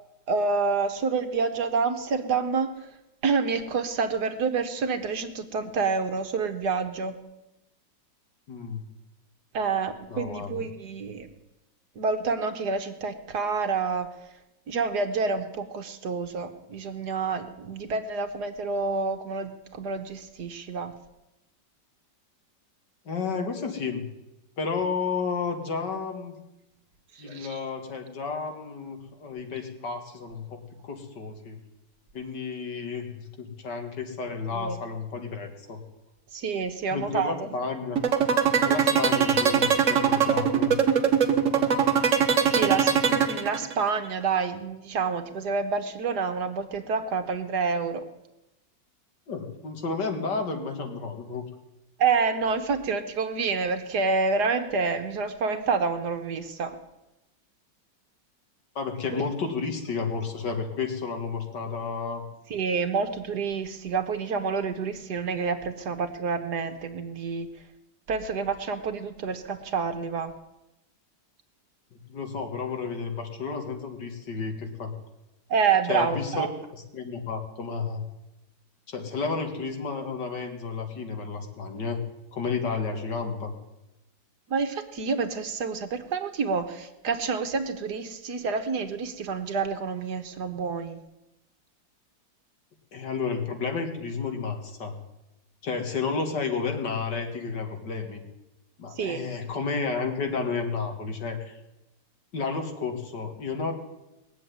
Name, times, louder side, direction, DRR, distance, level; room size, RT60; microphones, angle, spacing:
voice 1, 0.3-2.9 3.2-7.2 9.5-11.3 11.9-14.1 14.7-20.9 27.1-27.6 34.5-34.8 36.3-37.5 42.6-48.1 52.0-56.8 59.1-59.3 62.5-67.5 68.1-70.3 75.5-76.5 84.5-91.0 98.9-99.2, right 5 dB, 65° right, 7 dB, 1.7 m, -28 dB
voice 2, 8.5-8.9 10.1-10.6 23.1-24.0 24.6-26.3 27.2-31.6 32.1-35.8 36.9-38.0 38.6-40.7 49.3-51.5 58.8-62.2 72.1-74.9 75.9-76.5 76.7-78.1 78.9-82.0 82.3-83.5 92.9-95.0 95.6-98.2 98.8-101.6 102.3-103.7, left 5 dB, 65° left, 5 dB, 2.6 m, -31 dB
sound 1, 38.0-43.9, right 8 dB, 45° right, 1.5 m, -21 dB
19.5 x 7.7 x 9.5 m, 0.96 s
omnidirectional pair, 2.0 m